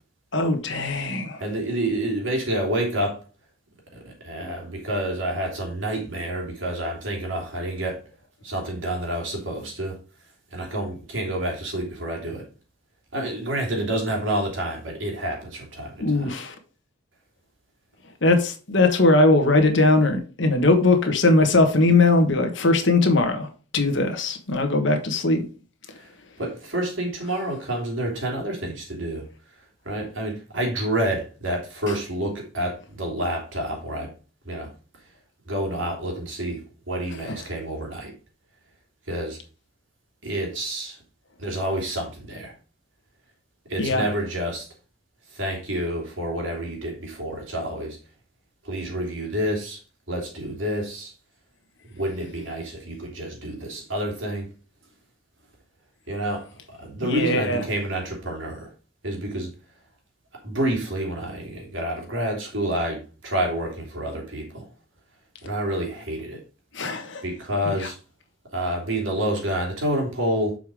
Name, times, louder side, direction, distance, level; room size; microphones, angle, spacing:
voice 1, 0.3-1.4 16.0-16.5 18.2-23.5 23.7-25.4 37.3-37.4 43.8-44.0 57.0-57.6 66.7-67.2 67.8-67.9, left 2 dB, 60° left, 1.5 m, -20 dB
voice 2, 1.4-3.2 3.9-8.0 8.4-10.0 10.5-12.5 13.1-16.3 26.0-26.1 26.4-29.2 29.8-34.1 34.4-34.7 35.5-36.6 36.9-38.1 39.1-39.4 40.2-41.0 41.4-42.5 43.7-44.7 45.3-48.0 48.6-49.8 50.1-51.1 52.0-54.5 56.1-56.4 56.8-58.7 59.0-59.5 60.4-64.7 65.4-66.4 67.2-68.0 68.5-70.6, right 1 dB, 65° right, 3.1 m, -28 dB
6.9 x 5.2 x 4.9 m
head